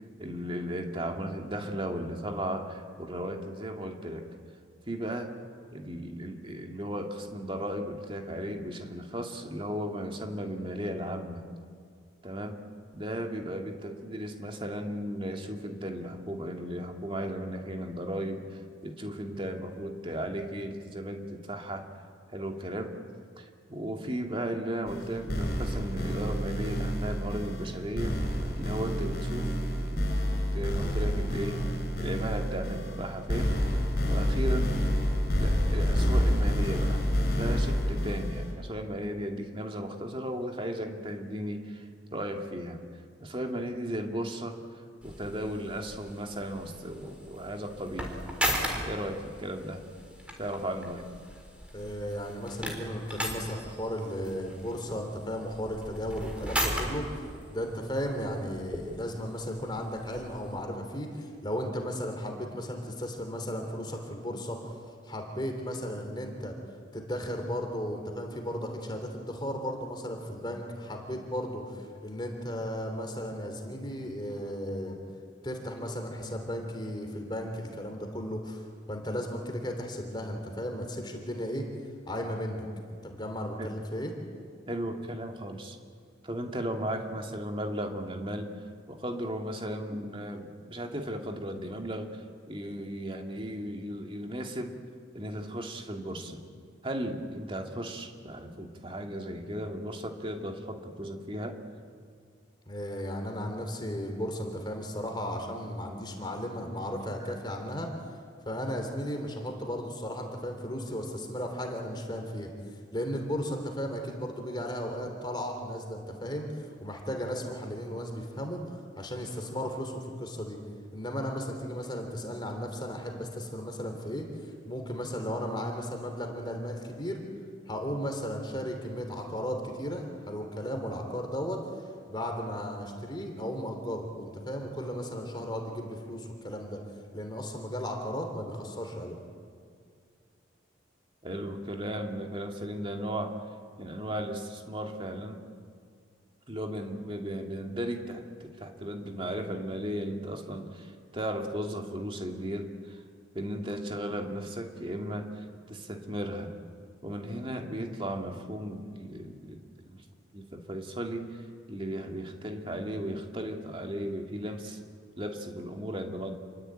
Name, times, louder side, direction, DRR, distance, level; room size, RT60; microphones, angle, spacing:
voice 1, 0.2-4.3 4.9-5.3 5.7-11.4 12.2-12.6 12.9-21.9 22.3-22.9 23.4-31.6 32.0-33.5 34.1-34.8 35.3-37.0 37.3-48.1 48.8-49.9 50.4-51.1 83.6-83.7 84.7-85.8 86.2-88.5 88.9-94.8 95.1-96.4 96.8-101.6 141.2-143.4 143.8-145.4 146.5-153.0 153.3-156.5 157.0-159.6 159.9-160.0 160.3-164.9 165.2-166.4, equal, 30° right, 4 dB, 2.3 m, -36 dB
sound 1, 24.9-38.5, equal, 55° left, 6.4 m, -28 dB
sound 2, 45.0-60.5, equal, 5° right, 4.1 m, -38 dB
voice 2, 51.7-64.6 65.0-66.5 66.9-75.0 75.4-78.6 78.9-81.6 82.1-82.7 83.0-84.1 102.7-107.9 108.4-112.5 112.9-120.6 120.9-127.2 127.7-131.6 132.1-136.8 137.1-139.2, equal, 25° left, 3 dB, 3.3 m, -35 dB
28.5 x 22.5 x 9.0 m, 2.1 s
head